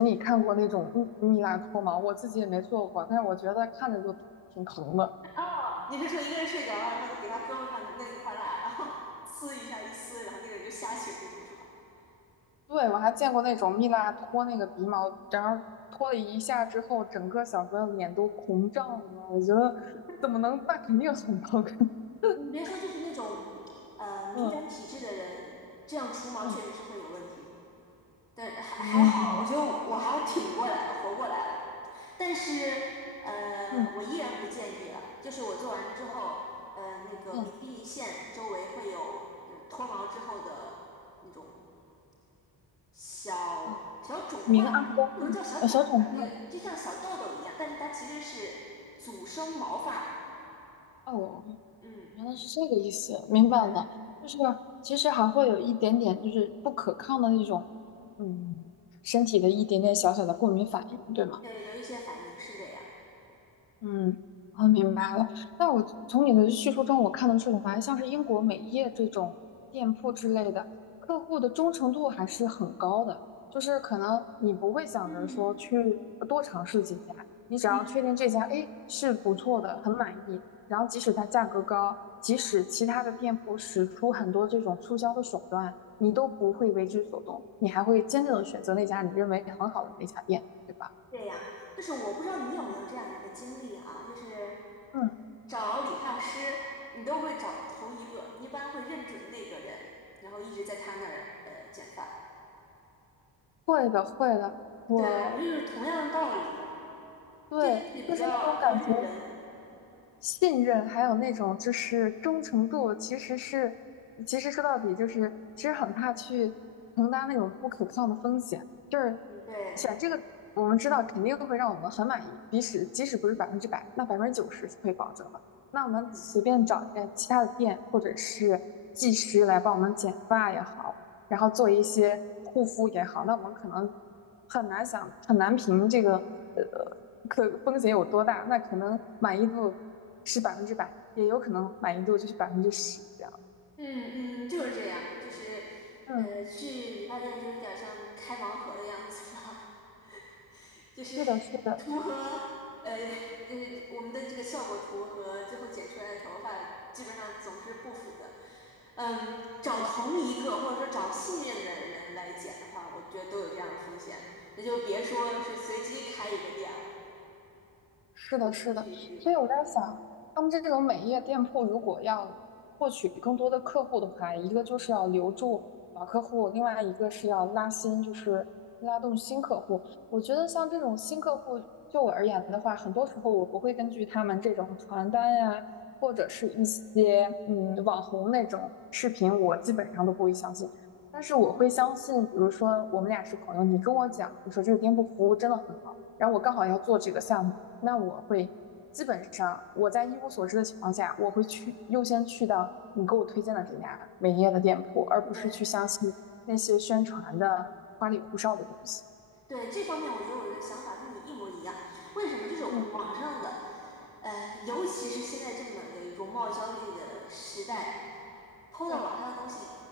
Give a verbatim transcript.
你看过那种蜜蜡脱吗？我自己也没做过，但是我觉得看着就挺疼的。啊，你是说一个人睡着了，然后给他装上那一块蜡，然后撕一下一撕，然后那个人就瞎起呼是吧？对，我还见过那种蜜蜡脱那个鼻毛，然后脱了一下之后，整个小哥脸都红胀了。我觉得怎么能？那肯定很疼。你别说，就是那种呃敏感体质的人，这样除毛确实是会有问题。但还还好，我觉得我还挺过来了，活过来了。但是，呃，嗯、我依然不建议了。就是我做完之后，呃，那个鼻翼线周围会有、呃、脱毛之后的那种小小肿块，不能叫小小肿块，就像小痘痘一样，但是它其实是阻生毛发。哦，嗯，原来是这个意思，明白了。就是其实还会有一点点就是不可抗的那种。嗯，身体的一点点小小的过敏反应，对吗？对，有一些反应是这样。嗯，我明白了。那我从你的叙述中，我看得出来，像是英国美业这种店铺之类的，客户的忠诚度还是很高的。就是可能你不会想着说去多尝试几家，你只要确定这家哎是不错的，很满意，然后即使它价格高，即使其他的店铺使出很多这种促销的手段。你都不会为之所动，你还会坚定的选择那家你认为很好的那家店，对吧？对呀、啊，就是我不知道你有没有这样一个经历啊，就是嗯，找理发师，你都会找同一个，你一般会认准那个人，然后一直在他那儿呃剪发。会的，会的，我对，就是同样的道理。对，就是那种感觉，信任还有那种就是忠诚度，其实是。其实说到底就是，其实很怕去承担那种不可抗的风险，就是选这个，我们知道肯定会让我们很满意，即使即使不是百分之百，那百分之九十是可以保证的。那我们随便找一家其他的店或者是技师来帮我们剪发也好，然后做一些护肤也好，那我们可能很难想很难评这个呃可风险有多大，那可能满意度是百分之百，也有可能满意度就是百分之十这样。嗯嗯，就是这样，就是呃，去理发店就有点像开盲盒的样子，是吧？就是是的，是的。图和呃呃我们的这个效果图和最后剪出来的头发基本上总是不符的。嗯，找同一个或者说找信任的人来剪的话，我觉得都有这样的风险，那就别说是随机开一个店了。是的，是的。所以我在想，他们这种美业店铺如果要获取更多的客户的话，一个就是要留住老客户，另外一个是要拉新，就是拉动新客户。我觉得像这种新客户，就我而言的话，很多时候我不会根据他们这种传单呀，或者是一些嗯网红那种视频，我基本上都不会相信。但是我会相信，比如说我们俩是朋友，你跟我讲，你说这个店铺服务真的很好，然后我刚好要做这个项目，那我会。基本上我在一无所知的情况下，我会去优先去到你给我推荐的这家美业的店铺，而不是去相信那些宣传的花里胡哨的东西。对，这方面我觉得我的想法跟你一模一样。为什么？就是网上的，呃，尤其是现在这么的一种冒焦虑的时代，抛到网上的东西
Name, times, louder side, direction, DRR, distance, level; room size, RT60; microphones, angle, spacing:
voice 1, 0.0-4.2 4.6-5.1 12.7-15.6 16.0-19.9 20.2-21.9 22.2-22.4 24.3-24.5 26.4-26.6 28.8-29.3 33.7-33.9 37.3-37.5 44.5-45.4 45.6-46.3 51.1-51.6 52.2-53.9 54.2-57.6 58.2-58.6 59.0-61.4 63.8-64.2 64.5-69.3 69.7-70.7 71.1-73.2 73.5-77.2 77.5-80.4 80.7-82.0 82.2-85.7 86.0-90.4 90.8-90.9 94.9-95.1 103.7-104.5 104.9-105.4 107.5-107.8 108.1-109.1 110.2-113.7 114.2-116.5 117.0-118.6 118.9-119.2 119.8-120.2 120.6-125.3 125.7-128.6 129.0-130.9 131.3-132.2 132.5-133.9 134.5-136.2 136.6-136.9 137.2-139.8 140.3-140.9 141.2-143.3 146.1-146.3 151.2-151.8 168.2-170.0 170.4-172.3 172.8-175.6 176.0-178.4 178.8-179.8 180.1-181.6 181.9-185.6 186.0-190.7 191.1-195.9 196.2-197.6 197.8-198.5 199.0-206.1 206.5-207.7 208.0-209.0 212.7-212.8 218.9-219.0, left 13 dB, 80° left, 16 dB, 0.5 m, -28 dB
voice 2, 5.4-11.7 20.1-20.2 22.4-23.5 24.0-25.6 25.9-27.5 28.4-31.6 31.9-36.4 36.7-40.8 41.2-41.5 42.9-44.8 45.2-48.6 49.0-50.1 51.8-52.1 53.6-53.7 61.4-62.9 75.0-75.5 77.6-77.8 91.1-91.5 91.8-94.6 95.5-96.6 96.9-99.9 100.2-102.1 105.0-106.6 107.6-109.3 119.3-119.8 126.1-126.2 143.8-145.9 146.2-149.7 150.0-151.3 151.9-152.5 152.8-166.9 168.4-169.2 191.6-191.7 205.2-205.6 209.5-218.2 218.7-219.7, left 1 dB, 10° left, -3 dB, 1.5 m, -37 dB
24.5 x 12.5 x 9.3 m, 2.9 s
wide cardioid pair, 160°, 45 cm